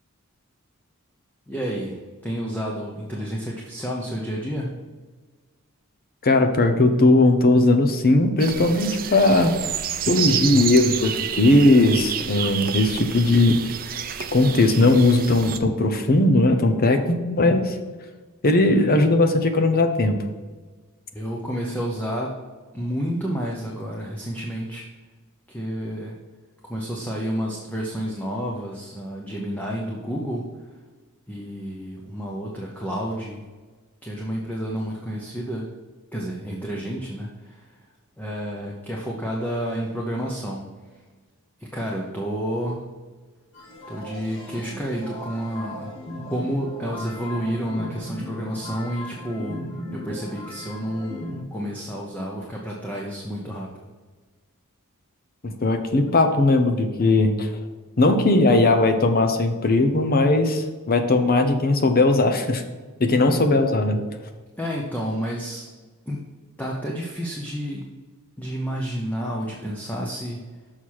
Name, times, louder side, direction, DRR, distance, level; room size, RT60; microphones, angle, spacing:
voice 1, 1.5-4.7 21.1-22.4 22.7-24.8 25.5-26.2 26.7-30.5 31.3-33.4 34.0-35.7 36.1-37.6 38.2-40.6 41.7-42.8 43.9-45.9 46.3-49.6 49.9-53.7 64.6-65.7 66.1-66.2 66.6-67.8 68.4-70.4, equal, 10° left, -3 dB, 0.8 m, -30 dB
voice 2, 6.2-9.5 10.1-13.6 14.3-17.8 18.4-20.2 55.4-57.6 58.0-62.6 63.0-64.0, left 2 dB, 45° left, 7 dB, 0.8 m, -18 dB
sound 1, 8.4-15.6, right 9 dB, 40° right, 0.5 m, -29 dB
sound 2, 43.5-51.4, left 1 dB, 60° left, 1.7 m, -37 dB
6.6 x 5.7 x 4.7 m, 1.4 s
head